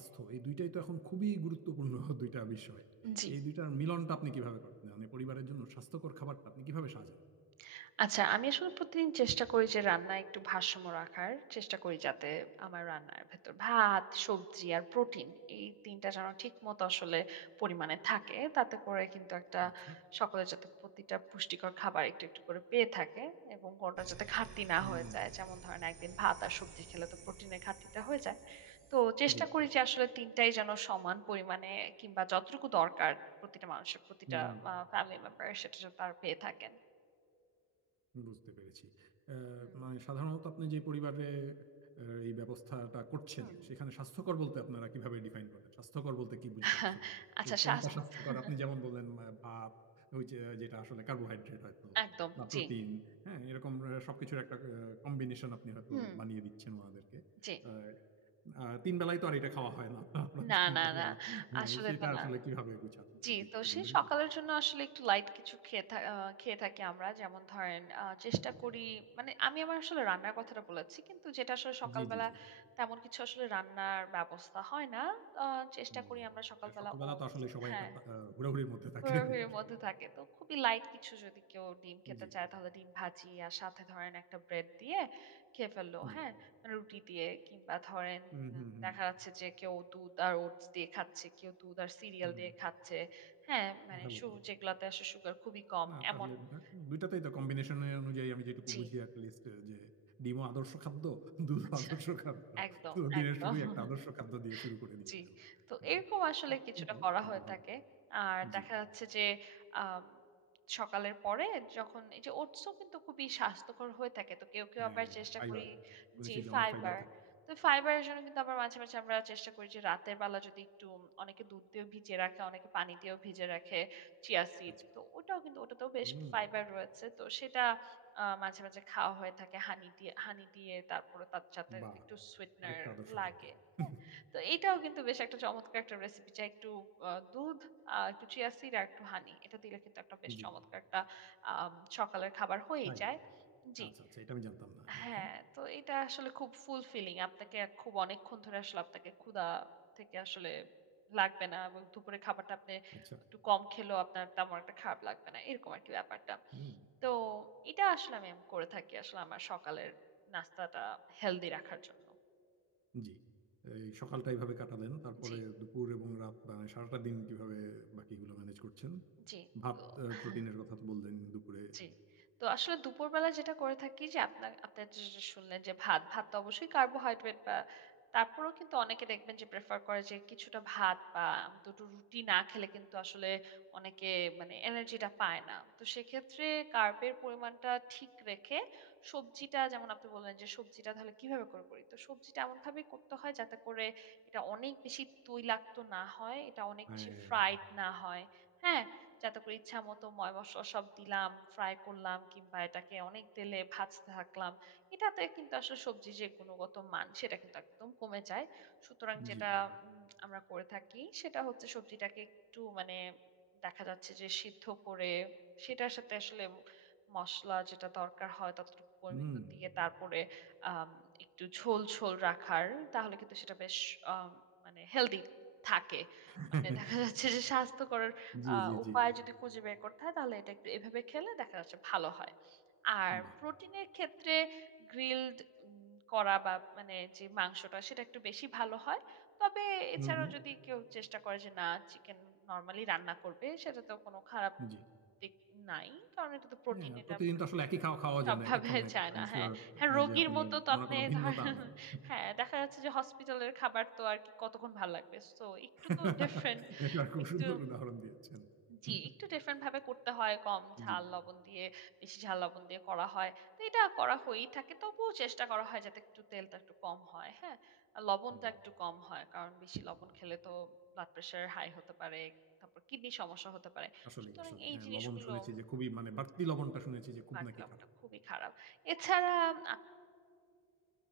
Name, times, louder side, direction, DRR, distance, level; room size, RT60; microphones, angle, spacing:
voice 1, 0.0-2.8 3.3-7.2 19.6-20.0 24.8-25.2 29.3-29.4 34.3-34.6 38.1-41.6 42.0-46.7 47.4-49.7 50.0-52.0 52.4-58.0 58.4-63.0 63.4-64.0 71.8-72.3 75.9-76.3 76.6-77.8 78.0-79.3 82.1-82.3 86.0-86.2 88.3-89.0 92.2-92.5 94.0-94.4 95.9-99.9 100.2-102.6 102.9-105.4 105.8-105.9 106.8-107.5 108.4-108.7 114.8-115.7 116.2-116.9 126.0-126.4 131.7-132.0 132.6-133.2 133.8-134.0 140.3-140.5 142.8-143.0 143.8-145.3 152.9-153.2 156.5-156.8 162.9-163.2 163.6-169.0 169.5-171.8 196.9-197.4 209.1-209.5 219.1-219.6 226.3-226.8 228.3-229.0 233.1-233.2 240.0-240.3 244.6-244.8 246.7-249.6 249.9-251.7 252.0-252.1 255.8-256.5 256.8-258.5 258.9-259.0 260.8-261.0 274.0-277.9, right 6 dB, 40° right, 13 dB, 1.2 m, -42 dB
voice 2, 3.0-3.4 7.6-20.6 21.1-27.1 27.4-33.2 33.6-34.0 34.3-36.8 39.6-39.8 43.4-43.6 46.6-47.9 48.1-48.5 51.9-52.7 55.9-56.2 57.4-57.6 60.4-62.3 63.2-77.2 77.6-78.0 79.0-86.3 86.6-96.4 98.7-98.9 101.8-101.9 102.6-103.9 104.5-104.7 105.1-107.8 108.1-110.1 110.7-117.0 117.5-127.8 128.1-133.5 133.8-139.8 140.2-143.2 143.6-143.9 144.9-148.8 149.3-149.6 150.1-150.7 151.1-153.1 153.4-156.7 157.0-159.9 160.3-161.8 165.2-165.4 169.3-169.5 170.1-170.4 171.7-171.9 172.4-192.8 193.1-198.3 198.6-198.9 199.2-208.7 209.0-212.3 212.5-213.2 213.6-215.3 215.6-218.5 219.0-219.2 219.6-221.0 221.4-224.4 224.6-225.2 225.6-226.3 226.8-229.1 229.4-232.6 232.8-244.5 245.5-247.2 248.3-255.7 256.0-257.0 257.4-257.6 258.7-265.9 266.3-267.6 267.9-268.5 268.8-270.7 271.0-272.3 272.9-274.1 274.4-275.5 277.3-277.7 278.0-279.8, right 12 dB, 85° right, 17 dB, 0.9 m, -39 dB
sound 1, 24.0-29.0, right 7 dB, 65° right, 1.2 m, -54 dB
28.5 x 26.5 x 4.7 m, 2.5 s
cardioid pair, 55°, 47 cm